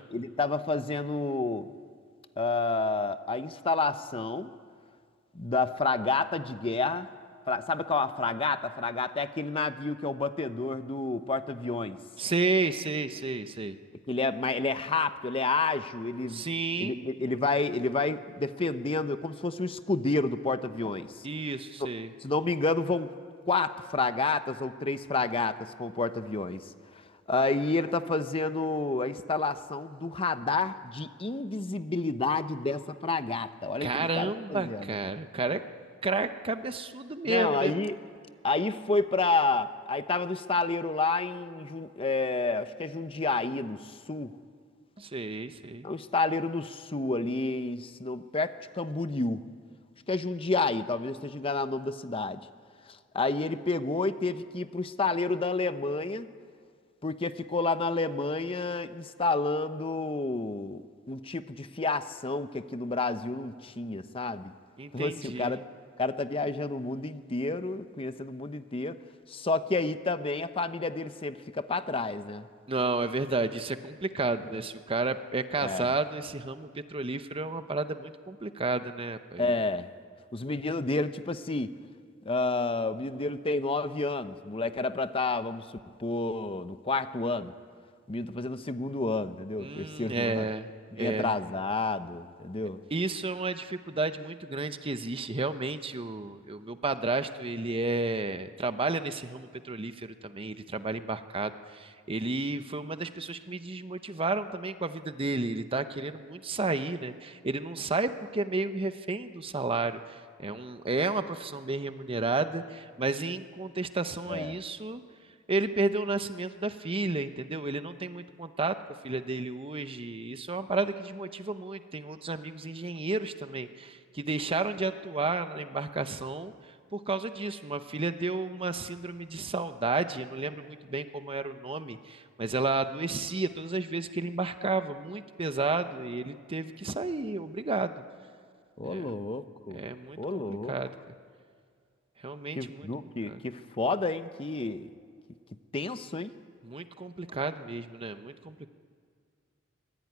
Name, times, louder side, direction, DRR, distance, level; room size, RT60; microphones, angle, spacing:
voice 1, 0.1-1.7 2.4-4.5 5.3-7.1 7.5-12.0 14.1-16.4 16.8-21.3 21.8-21.9 22.2-23.1 23.5-27.0 27.3-34.9 37.3-37.9 38.4-44.3 45.8-49.4 50.1-52.4 52.9-56.3 57.0-60.8 61.1-64.5 64.9-65.6 66.0-69.0 69.3-72.5 75.6-75.9 79.4-79.9 80.3-81.7 82.2-85.6 86.0-87.5 88.1-90.5 91.0-92.8 114.3-114.6 138.8-139.8 140.2-140.7 142.6-144.9 145.7-146.3, left 3 dB, 30° left, 11 dB, 0.7 m, -30 dB
voice 2, 12.2-13.8 16.3-17.0 21.2-22.1 33.8-35.6 36.0-37.8 45.0-45.9 64.8-65.6 72.7-79.5 89.6-90.7 91.0-91.3 92.9-115.0 115.5-118.8 119.0-126.5 126.9-137.9 138.8-139.2 139.7-140.9 142.2-142.9 143.3-143.4 146.6-148.7, right 3 dB, 30° right, 10 dB, 0.9 m, -32 dB
24.5 x 21.0 x 9.5 m, 2.1 s
head